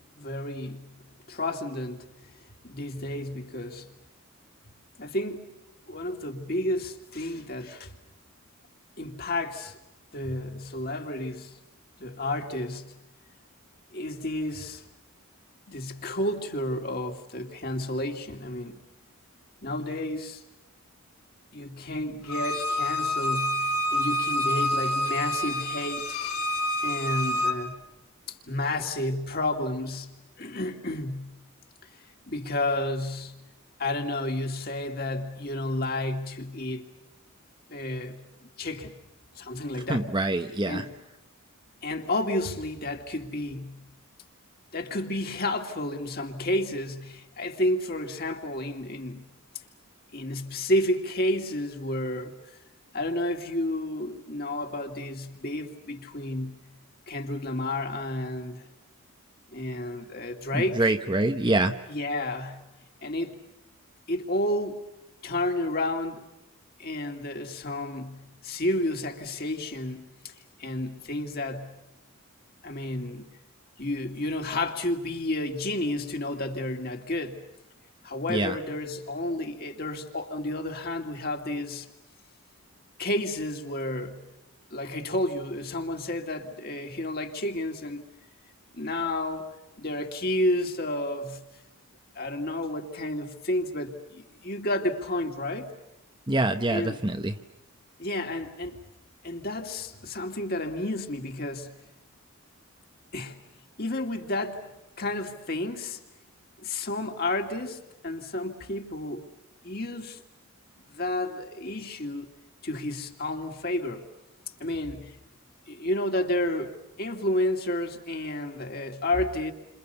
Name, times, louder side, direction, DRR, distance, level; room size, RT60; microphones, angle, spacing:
voice 1, 0.1-1.0 1.3-2.1 2.6-3.9 5.0-5.5 5.9-7.9 9.0-9.8 10.1-11.5 12.0-13.0 13.9-14.8 15.7-18.8 19.6-20.4 21.5-26.2 26.8-27.8 28.3-31.4 32.3-33.4 33.8-36.9 37.7-38.2 38.6-39.0 39.4-40.1 40.7-40.9 41.8-43.8 44.7-49.3 50.1-52.3 52.9-56.6 57.1-58.6 59.5-61.0 61.9-62.6 63.0-63.4 64.1-64.8 65.2-66.2 66.8-70.3 70.6-71.8 72.6-73.3 73.8-77.4 78.0-81.9 83.0-84.2 84.7-88.0 88.7-89.5 89.8-91.4 92.1-95.7 96.7-97.0 98.0-98.8 99.2-101.8 103.1-103.4 103.8-104.6 105.0-106.0 106.6-109.3 109.6-110.2 110.9-112.3 112.6-114.1 114.6-115.2 115.7-119.5, left 1 dB, 45° left, 4 dB, 2.6 m, -31 dB
Bowed string instrument, 22.3-27.5, left 1 dB, 80° left, 4.2 m, -27 dB
voice 2, 39.9-40.8 60.5-61.7 78.3-78.5 96.3-97.3, right 2 dB, 20° right, 7 dB, 0.9 m, -25 dB
30.0 x 27.0 x 6.9 m, 0.93 s
head